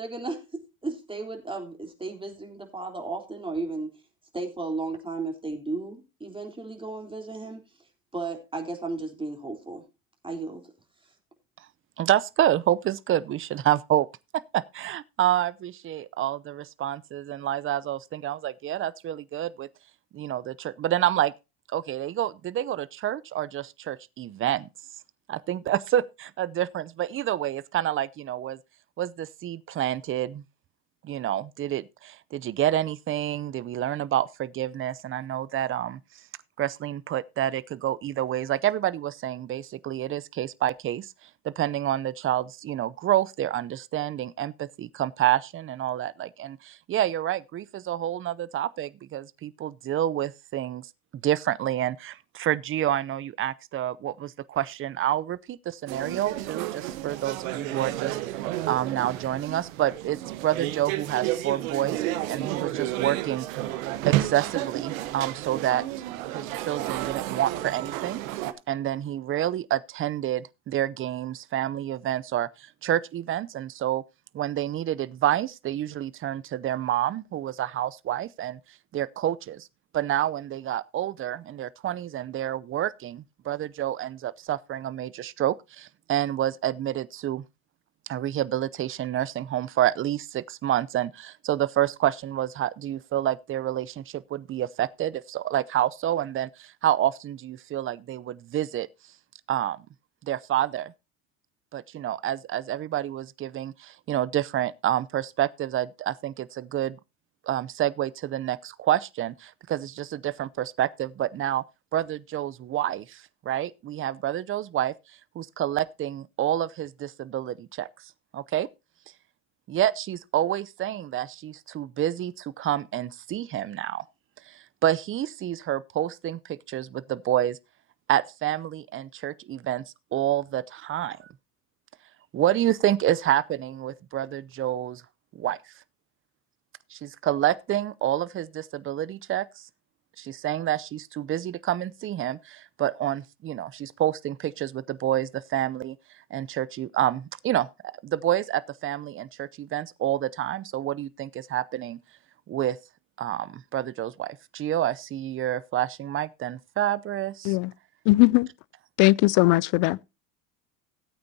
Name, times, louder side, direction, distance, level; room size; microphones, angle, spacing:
voice 1, 0.0-3.9 4.3-7.6 8.1-9.8 10.2-10.6, right 3 dB, 10° right, 3.7 m, -34 dB
voice 2, 12.0-14.1 14.3-19.7 20.1-21.3 21.7-24.7 25.3-28.6 29.0-30.4 31.0-36.0 36.6-41.1 41.4-50.9 51.2-58.4 58.7-62.0 62.3-63.8 64.1-65.8 66.3-74.0 74.3-78.6 78.9-79.7 79.9-87.4 88.1-98.9 99.5-99.8 100.2-100.9 101.7-107.0 107.5-111.6 111.9-114.9 115.4-117.9 118.3-118.7 119.7-124.0 124.5-127.6 128.1-129.8 130.1-131.3 132.3-135.0 135.3-135.6 136.9-139.6 140.2-146.0 146.3-152.0 152.5-152.8 153.2-157.6, right 12 dB, 30° right, 0.6 m, -28 dB
sound 1, 55.9-68.5, right 15 dB, 70° right, 1.1 m, -31 dB
voice 3, 158.1-158.5 159.0-160.0, left 22 dB, 50° left, 0.4 m, -19 dB
17.0 x 8.7 x 2.8 m
hypercardioid pair, 80°, 42 cm